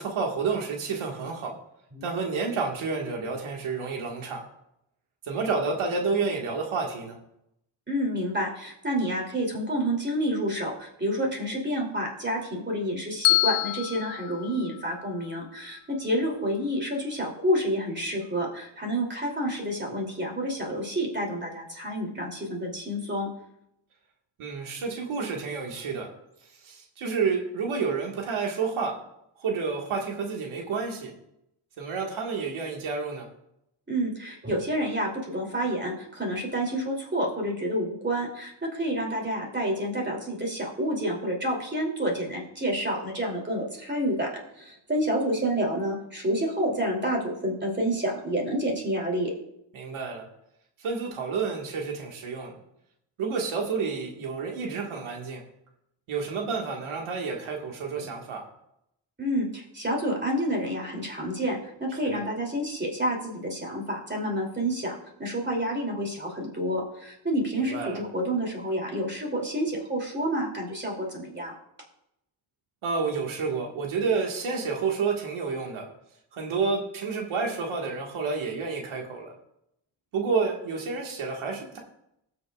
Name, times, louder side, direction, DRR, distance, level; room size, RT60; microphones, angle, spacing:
voice 1, 0.0-1.6 2.0-4.4 5.2-7.1 24.4-26.1 26.6-29.0 29.4-31.1 31.8-33.3 49.7-50.3 50.8-52.6 53.2-55.4 56.1-58.4 62.0-62.2 67.5-68.0 72.8-75.9 76.3-79.3 80.1-81.8, right 4 dB, 85° right, 1 dB, 1.7 m, -30 dB
voice 2, 7.9-23.3 33.9-44.3 44.5-49.3 58.0-58.1 59.2-71.5, equal, 20° right, -1 dB, 2.8 m, -29 dB
Bell, 13.2-15.4, left 22 dB, 90° left, 0.5 m, -27 dB
20.0 x 6.7 x 2.4 m, 0.80 s
cardioid pair, 75°, 48 cm